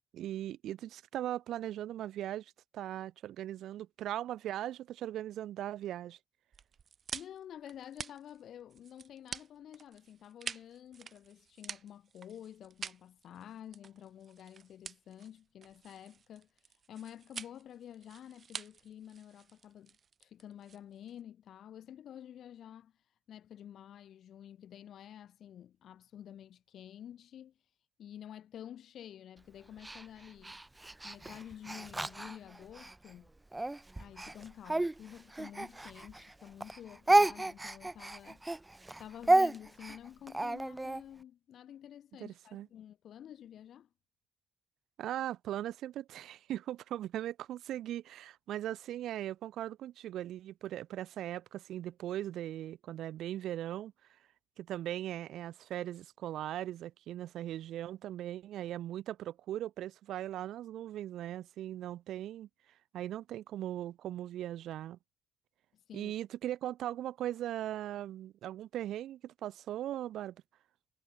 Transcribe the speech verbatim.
E, e tu disse que estava planejando uma viagem, tu tá te organizando para uma viagem ou tá te organizando da viagem? Não, na verdade eu tava, eu não tem nada planejado, assim, tava olhando pra ver se tinha alguma coisa, alguma passagem pra algum lugar interessante, porque nessa época é uma época boa pra viajar, né? Porque daí o clima na Europa acaba ficando mais ameno e tal. Eu sempre gosto de viajar na época de maio, junho, que daí não é assim absurdamente quente e não é tão cheio, né? Porque daí começa a dar ali metade de junho, julho e agosto. Aí fica um caos, tudo fica muito quente, fica muito lotado, então eu tava, tava vendo assim, mas não encontrei nada, nada interessante. Tá Interessante. com planos de viajar? Ah, plano sempre tem, o problema é conseguir. Mas assim, é, eu concordo contigo ali por, e- por essa época, assim, depois de quando é bem verão, que também é, é as férias escolares aqui nessa região também, aí é muita procura, o preço vai lá nas nuvens, né? Assim, não tem, aí não tem como, como viajar. Sim. E tu queria contar alguma coisa, algum perrengue que tu passou, Bárbara?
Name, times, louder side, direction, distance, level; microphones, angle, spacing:
voice 1, 0.1-6.2 42.2-42.7 45.0-53.9 54.6-62.5 62.9-65.0 65.9-70.3, right 12 dB, 85° right, 0.8 m, -39 dB
sound 1, 6.5-21.2, right 7 dB, 55° right, 1.9 m, -47 dB
voice 2, 7.1-16.5 16.9-22.9 23.3-27.5 28.0-30.6 31.0-33.3 34.0-38.4 39.0-43.9 65.9-66.1, left 10 dB, 75° left, 7.6 m, -50 dB
Speech, 29.8-32.9 33.5-36.3 36.6-41.0, right 2 dB, 15° right, 1.1 m, -31 dB
cardioid pair, 70°, 0 cm